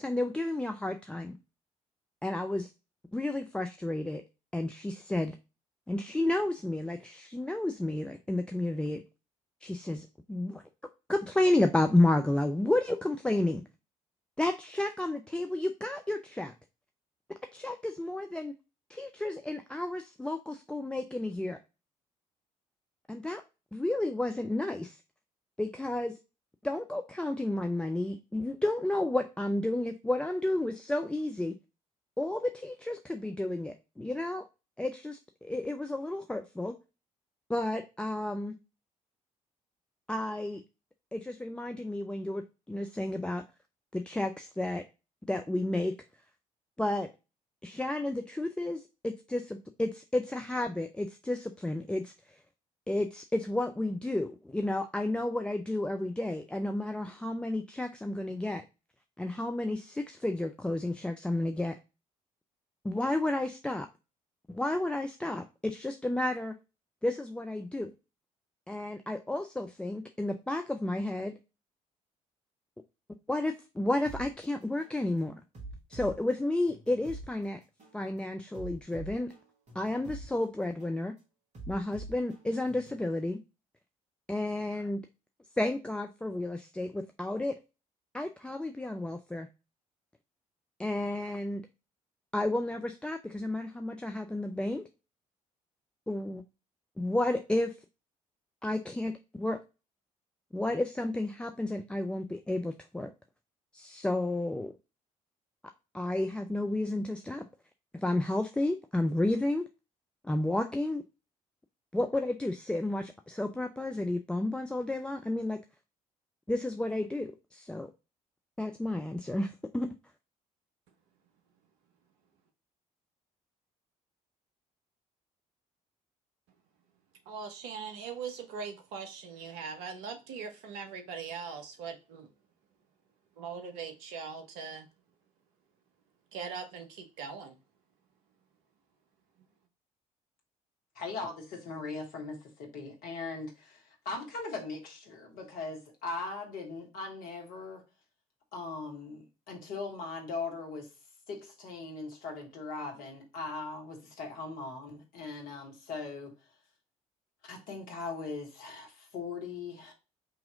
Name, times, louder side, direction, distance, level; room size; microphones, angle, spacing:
voice 1, 0.0-1.3 2.2-2.7 3.1-4.2 4.5-5.4 5.9-9.0 9.6-10.6 11.1-13.6 14.4-16.5 17.5-18.5 18.9-21.6 23.1-23.4 23.7-25.0 25.6-26.2 26.6-31.5 32.2-34.5 34.8-36.8 37.5-38.6 40.1-40.6 41.1-43.4 43.9-44.8 45.3-45.9 46.8-47.1 47.6-52.1 52.9-58.6 59.2-61.8 62.8-63.9 64.5-66.5 67.0-67.9 68.7-71.3 73.3-75.3 75.9-77.6 77.9-79.3 79.7-81.2 81.7-83.4 84.3-85.0 85.6-87.6 88.1-89.5 90.8-91.6 92.3-94.9 96.1-96.4 97.0-97.7 98.6-99.6 100.5-103.1 103.7-104.7 105.9-107.4 108.0-109.7 110.2-111.0 111.9-115.6 116.5-117.9 118.6-119.9, left 1 dB, 5° left, 0.3 m, -31 dB
Drumset is jazzy, 74.0-74.3 74.8-75.0 75.5-77.3 77.8-78.0 78.5-80.3 80.8-81.0 81.5-83.0, right 2 dB, 40° right, 1.9 m, -45 dB
voice 2, 127.3-132.3 133.4-134.9 136.3-137.5, right 6 dB, 65° right, 0.8 m, -41 dB
voice 3, 140.9-147.8 148.5-150.9 151.3-156.3 157.4-159.9, left 3 dB, 55° left, 1.3 m, -40 dB
3.8 x 2.9 x 3.7 m
figure-of-eight pair, 45°, 18 cm